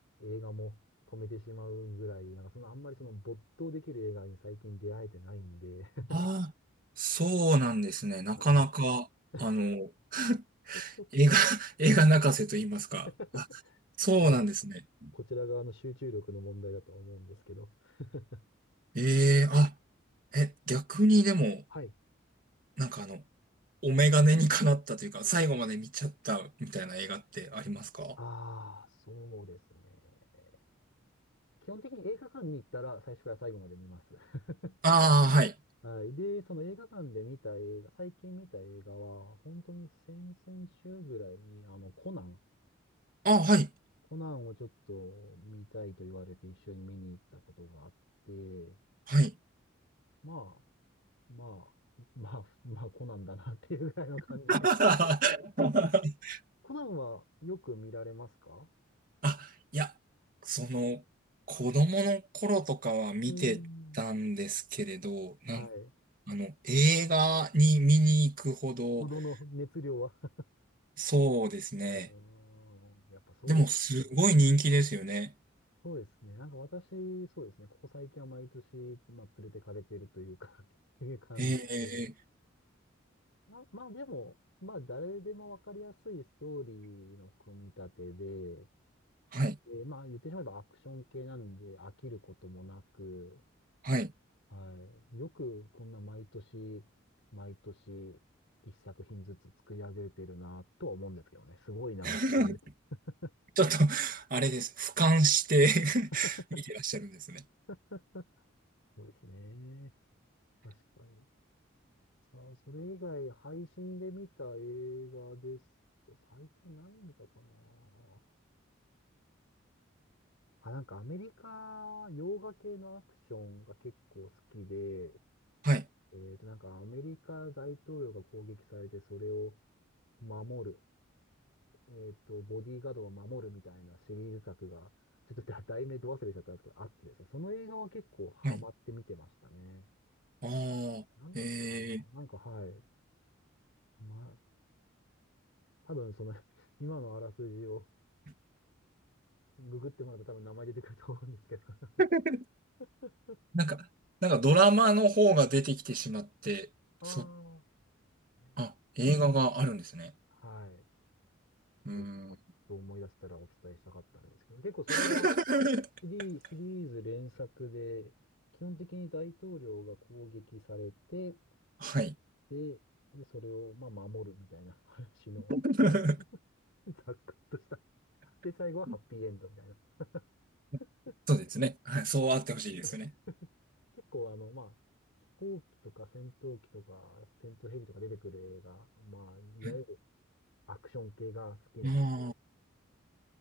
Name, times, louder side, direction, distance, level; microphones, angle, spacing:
voice 1, 0.2-0.8 1.1-6.2 8.3-8.6 9.3-9.6 11.0-11.1 12.9-13.8 14.2-14.4 15.1-18.4 21.7-21.9 28.2-30.0 30.3-30.5 31.6-34.8 35.8-42.4 44.1-47.9 48.3-48.8 50.2-50.6 51.3-51.7 52.1-54.5 55.6-55.7 56.6-58.7 63.3-64.0 65.5-65.9 69.0-70.2 71.9-73.6 75.8-80.7 81.0-82.1 83.5-84.3 84.6-88.7 89.7-93.4 94.5-96.8 97.3-98.2 98.6-102.6 102.9-103.3 106.2-106.6 107.7-108.3 109.0-109.9 110.6-111.2 112.3-115.6 116.1-118.2 120.6-123.0 123.3-125.2 126.1-129.5 130.2-130.8 131.9-134.9 135.3-139.9 141.2-142.8 144.0-144.4 145.8-147.8 149.6-151.9 152.8-153.4 157.0-157.6 158.4-158.7 160.3-160.8 161.9-162.4 162.7-165.3 166.0-168.1 168.5-171.4 172.5-172.8 173.1-175.5 176.9-177.2 177.5-177.8 178.4-179.7 180.0-180.2 180.8-181.2 182.8-183.4 184.1-184.7 185.4-190.0 190.7-192.3, left 1 dB, 80° left, 4.6 m, -43 dB
voice 2, 6.1-6.5 7.0-9.1 9.4-13.1 13.3-13.4 14.0-14.5 15.0-15.1 18.9-19.7 20.3-21.6 22.8-23.2 23.8-28.2 34.8-35.5 43.2-43.7 49.1-49.3 54.5-56.4 59.2-59.9 60.5-61.0 61.5-63.6 64.0-65.7 66.3-69.0 71.0-72.1 73.5-75.3 81.4-82.1 89.3-89.6 93.8-94.1 102.0-102.6 103.6-106.3 106.8-107.4 125.6-125.9 138.4-138.6 140.4-141.0 141.3-142.0 152.0-152.4 153.5-153.8 154.2-156.7 157.1-157.2 158.6-160.1 161.9-162.4 164.9-165.9 171.8-172.1 175.5-176.2 181.3-183.1 189.6-189.7 191.8-192.3, right 2 dB, 40° right, 2.3 m, -27 dB
head